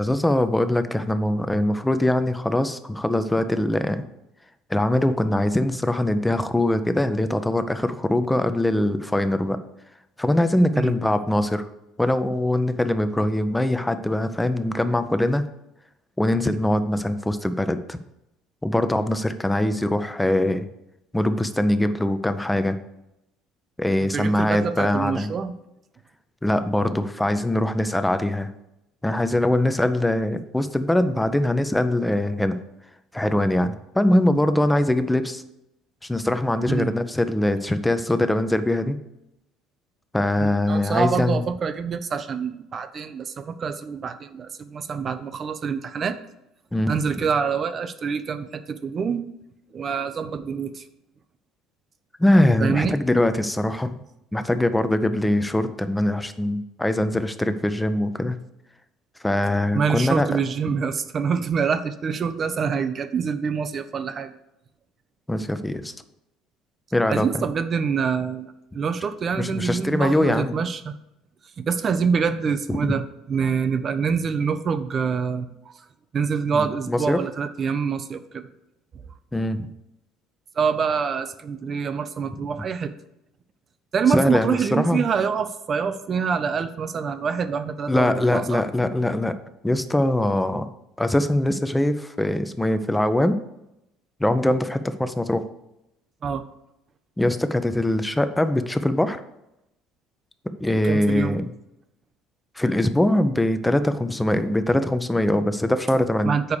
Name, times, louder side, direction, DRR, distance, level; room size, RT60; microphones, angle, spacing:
voice 1, 0.0-4.0 4.7-9.6 10.2-11.7 12.0-15.4 16.2-18.0 18.6-20.7 21.1-22.8 23.8-25.3 26.4-28.5 29.0-32.6 33.1-35.4 36.1-39.0 40.1-41.5 46.7-46.9 52.2-53.9 54.3-58.4 59.2-60.3 65.3-65.9 66.9-67.3 69.4-70.6 72.7-73.0 76.5-77.2 79.3-79.7 84.1-85.0 87.9-89.4 89.6-90.7 91.0-93.4 94.2-95.4 97.2-99.2 100.6-101.4 102.6-106.3, left 1 dB, 10° left, 10 dB, 0.6 m, -22 dB
voice 2, 24.0-25.5 36.7-36.9 40.4-46.2 46.9-49.3 49.7-50.8 52.6-53.0 59.7-64.3 67.1-71.0 71.6-75.7 76.1-78.5 80.6-82.9 83.9-88.6 96.2-96.4 100.8-101.4 106.2-106.6, right 6 dB, 40° right, 10 dB, 0.5 m, -26 dB
6.7 x 4.7 x 6.7 m, 0.87 s
figure-of-eight pair, 60°, 0 cm